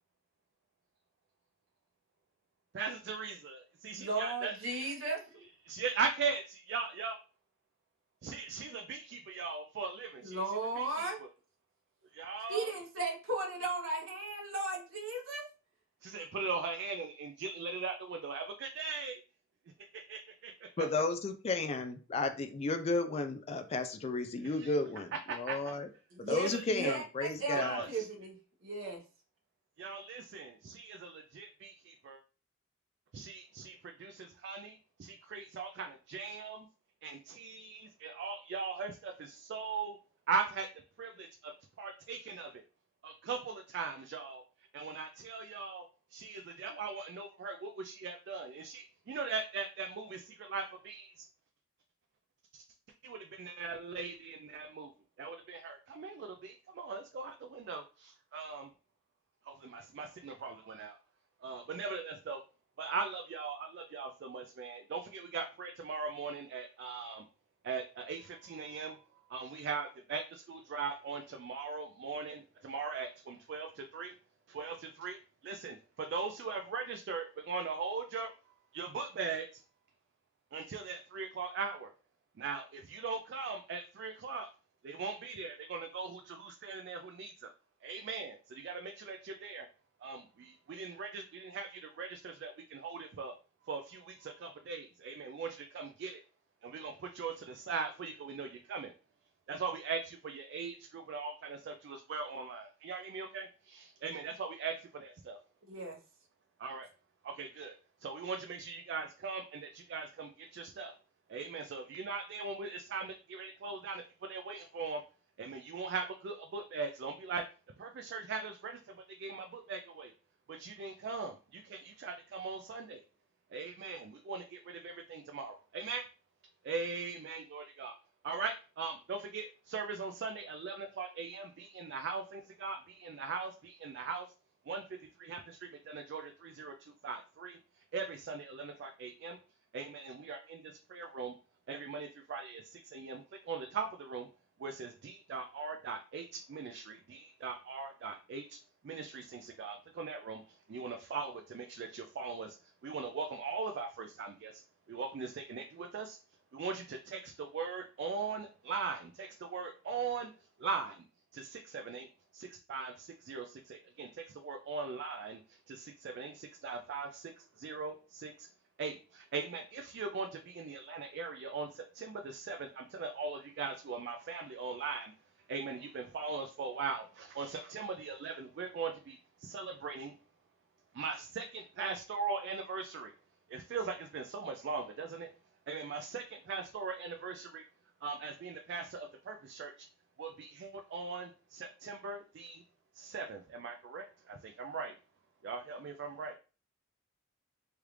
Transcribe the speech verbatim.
Pastor Teresa. See, she Lord got that. Jesus. She, I can't. She, y'all, y'all. She, she's a beekeeper, y'all, for a living. She, Lord. She's a beekeeper. Y'all. He didn't say put it on her hand, Lord Jesus. She said put it on her hand and, and gently let it out the window. Have a good day. For those who can, I think you're a good one, uh, Pastor Teresa. You're a good one, Lord. For those yes, who can, yes, praise God. Yes. Y'all listen. She is a legit beekeeper. She she produces honey. She creates all kind of jams and teas and all. Y'all, her stuff is so. I've had the privilege of partaking of it a couple of times, y'all. And when I tell y'all, she is a. That's why I want to know from her what would she have done. And she, you know that that that movie Secret Life of Bees. She would have been that lady in that movie. That would have been her. Come here, little bee. Come on, let's go out the window. Um, hopefully my my signal probably went out. Uh, but nevertheless, though. But I love y'all. I love y'all so much, man. Don't forget we got prayer tomorrow morning at um at uh, eight fifteen a.m. Um, we have the back to school drive on tomorrow morning. Tomorrow at from twelve to three. twelve to three. Listen, for those who have registered, we're going to hold your your book bags until that three o'clock hour. Now, if you don't come at three o'clock, they won't be there. They're going to go who to who's standing there who needs them. Amen. So you got to make sure that you're there. Um, we, we didn't register. We didn't have you to register so that we can hold it for, for a few weeks or a couple of days. Amen. We want you to come get it, and we're going to put yours to the side for you because we know you're coming. That's why we ask you for your age group and all kind of stuff too as well online. Can y'all hear me okay? Amen. That's why we ask you for that stuff. Yes. All right. Okay, good. So we want you to make sure you guys come and that you guys come get your stuff. Amen. So if you're not there when it's time to get ready to close down, the people there waiting for them, amen, you won't have a good a book bag. So don't be like, the Purpose Church had us registered, but they gave my book bag away. But you didn't come. You can't. You tried to come on Sunday. Amen. We want to get rid of everything tomorrow. Amen. Amen. Glory to God. All right. Um, don't forget service on Sunday, eleven o'clock a m Be in the house. Thanks to God. Be in the house. Be in the house. one fifty-three Hampton Street, McDonough, Georgia, three zero two five three. Every Sunday, eleven o'clock a m Amen. And we are in this prayer room every Monday through Friday at six a m Click on the top of the room where it says D R H Ministry. D R H Ministry, thanks to God. Click on that room, and you want to follow it to make sure that you're following us. We want to welcome all of our first-time guests. We welcome you to stay connected with us. We want you to text the word online. Text the word online to six seven eight, six five six zero six eight. Again, text the word online to six seven eight, six nine five, six zero six eight. Amen. If you're going to be in the Atlanta area on September the seventh, I'm telling all of you guys who are my family online, amen, you've been following us for a while. On September the eleventh, we're going to be celebrating my second pastoral anniversary. It feels like it's been so much longer, doesn't it? Amen. My second pastoral anniversary um, as being the pastor of the Purpose Church will be held on September the seventh. Am I correct? I think I'm right. Y'all help me if I'm right.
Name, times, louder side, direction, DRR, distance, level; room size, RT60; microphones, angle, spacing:
voice 1, 2.7-4.5 5.7-7.2 8.2-10.4 10.8-11.3 12.1-12.7 16.0-19.2 19.9-20.9 24.4-24.7 25.1-25.7 26.3-27.0 27.5-28.1 29.8-32.2 33.1-36.7 37.0-40.0 40.3-40.7 41.0-42.6 43.0-44.4 44.7-45.9 46.1-51.3 52.5-52.6 53.0-54.9 55.2-58.7 59.5-61.0 61.4-62.4 62.8-67.2 67.6-69.0 69.3-74.1 74.5-78.3 78.7-79.6 80.5-81.9 82.4-84.5 84.8-87.5 87.8-89.7 90.0-93.3 93.7-96.2 96.6-98.9 99.5-105.4 106.6-106.9 107.2-107.8 108.0-110.9 111.3-115.0 115.4-117.5 117.8-120.1 120.5-123.0 123.5-126.0 126.6-127.9 128.2-134.3 134.7-137.6 137.9-139.4 139.7-141.3 141.7-144.3 144.6-148.6 148.8-150.4 150.7-152.6 152.8-154.6 154.9-156.2 156.5-160.3 160.6-161.0 161.3-162.1 162.3-168.5 168.8-175.1 175.5-180.1 180.9-183.1 183.5-185.3 185.7-187.6 188.0-189.9 190.2-192.6 193.0-194.9 195.4-196.3, right 5 dB, 55° right, 6 dB, 0.3 m, -40 dB
voice 2, 3.9-5.2 10.2-11.2 12.5-15.5 26.1-28.3 28.7-29.0 105.7-105.9, right 2 dB, 75° right, 1 dB, 1.0 m, -36 dB
voice 3, 20.8-25.9 26.2-27.8, left 3 dB, 30° left, 8 dB, 0.3 m, -33 dB
3.2 x 2.4 x 3.0 m, 0.34 s
head